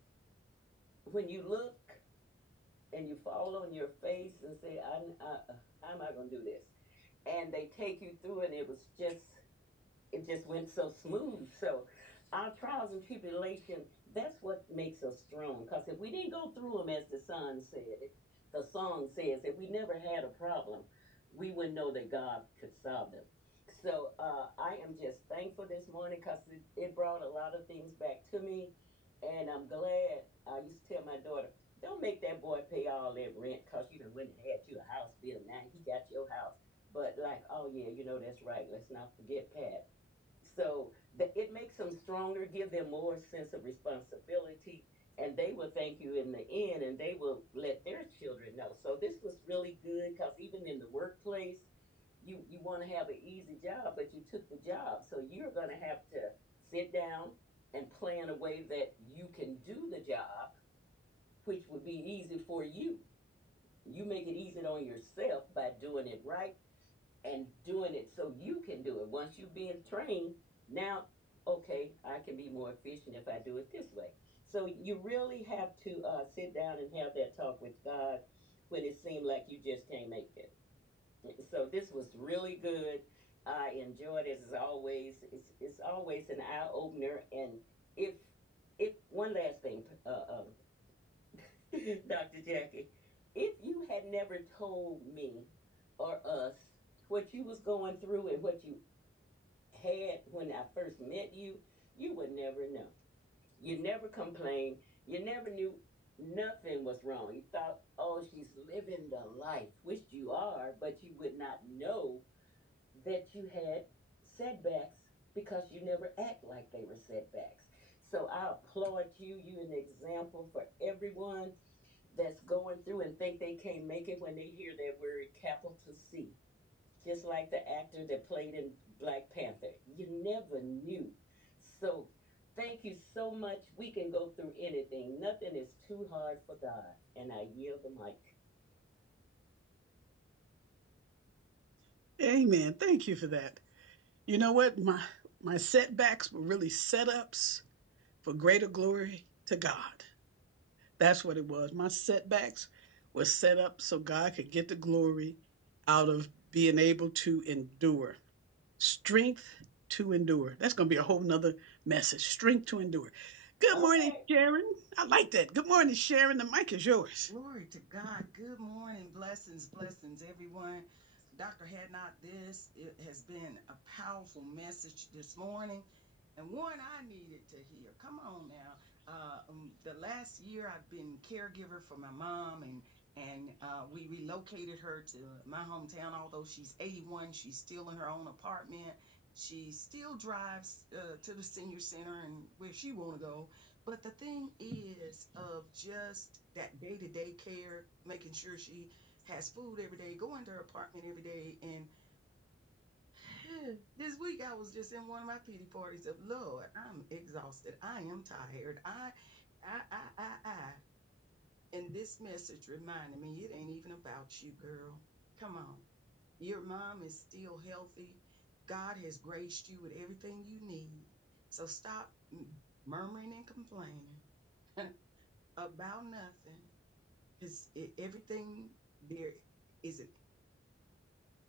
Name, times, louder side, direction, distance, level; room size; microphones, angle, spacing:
voice 1, 1.1-2.0 2.9-6.6 7.0-9.4 10.1-18.1 18.5-23.2 23.7-28.7 29.2-31.5 31.8-36.5 36.9-39.8 40.6-44.8 45.2-51.6 52.2-56.3 56.7-57.4 57.7-60.5 61.5-63.0 63.8-66.5 67.2-70.3 70.7-71.1 71.5-74.1 74.5-78.2 78.7-80.3 81.2-83.0 83.5-87.6 88.0-88.2 88.8-90.5 91.3-92.8 93.3-95.5 96.0-96.6 97.1-98.8 99.7-101.6 101.9-102.9 103.6-104.8 105.0-105.8 106.2-112.2 113.0-113.8 114.3-114.9 115.3-117.5 117.8-121.5 122.1-126.3 127.0-131.1 131.6-132.1 132.6-138.1 163.7-164.2, equal, 10° left, 1.3 m, -41 dB
voice 2, 142.2-143.5 144.3-145.2 145.4-147.6 148.3-149.2 149.5-150.1 151.0-152.7 153.1-155.3 155.9-158.2 158.8-159.6 159.9-161.5 161.9-167.3, right 6 dB, 80° right, 0.4 m, -30 dB
voice 3, 167.3-176.0 176.4-196.3 196.5-202.1 203.1-210.8 211.7-215.0 215.4-215.8 216.4-218.4 218.7-221.0 221.5-224.2 224.8-224.9 225.6-226.7 227.4-228.7 229.0-229.4 229.8-230.2, right 2 dB, 25° right, 0.5 m, -47 dB
2.7 x 2.7 x 3.2 m
head